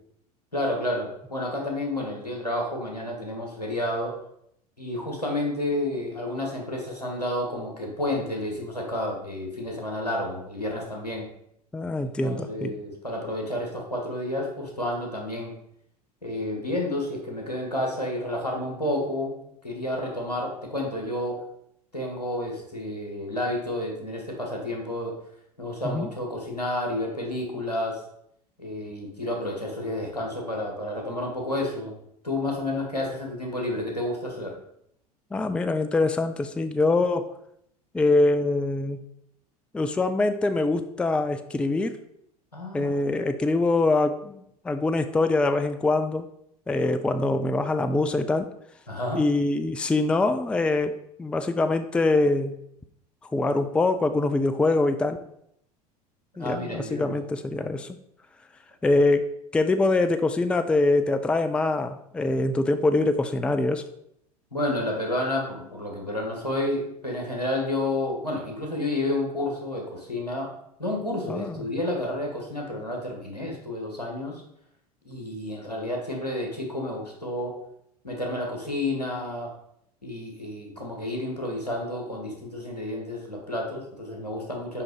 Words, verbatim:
Claro, claro. Bueno, acá también, bueno, el día del trabajo, mañana tenemos feriado y justamente algunas empresas han dado como que puente, le decimos acá, eh, fin de semana largo, y viernes también. Ah, entiendo. Y- Entonces, para aprovechar estos cuatro días, justo ando también eh, viendo si es que me quedo en casa y relajarme un poco. Quería retomar, te cuento, yo tengo este, el hábito de tener este pasatiempo, me gusta Ujú. mucho cocinar y ver películas eh, y quiero aprovechar estos días de descanso para, para retomar un poco eso. ¿Tú más o menos qué haces en tu tiempo libre? ¿Qué te gusta hacer? Ah, mira, qué interesante. Sí, yo eh, usualmente me gusta escribir. Ah, Eh, escribo a- alguna historia de vez en cuando, eh, cuando me baja la musa y tal. ajá. Y si no, eh, básicamente jugar un poco, algunos videojuegos y tal. Ya, Ah, mira, básicamente entiendo. sería eso. Eh, ¿qué tipo de, de cocina te, te atrae más eh, en tu tiempo libre cocinar y eso? Bueno, la peruana, por, por lo que peruano soy, pero en general yo, bueno, incluso yo llevé un curso de cocina, no un curso, Ah, estudié la carrera de cocina, pero no la terminé, estuve dos años y en realidad siempre de chico me gustó meterme en la cocina y, y como que ir improvisando con distintos ingredientes los platos, entonces me gusta mucho la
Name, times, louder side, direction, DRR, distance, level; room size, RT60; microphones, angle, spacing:
voice 1, 0.5-4.1 4.8-11.2 12.2-15.5 16.2-19.4 19.6-21.4 21.9-25.1 25.6-28.0 28.6-32.0 32.2-34.5 42.5-42.9 48.9-49.2 56.4-57.2 64.5-70.5 70.8-74.4 75.0-77.6 78.0-79.5 80.0-84.8, left 1 dB, 85° left, 0 dB, 1.5 m, -30 dB
voice 2, 11.7-12.7 25.8-26.1 35.3-37.3 37.9-39.0 39.7-41.9 42.7-46.3 46.7-48.5 49.2-52.6 53.3-55.2 56.4-58.0 58.8-63.8 71.3-71.6, left 2 dB, 5° left, 9 dB, 0.4 m, -24 dB
5.6 x 5.2 x 4.7 m, 0.73 s
figure-of-eight pair, 75°, 20 cm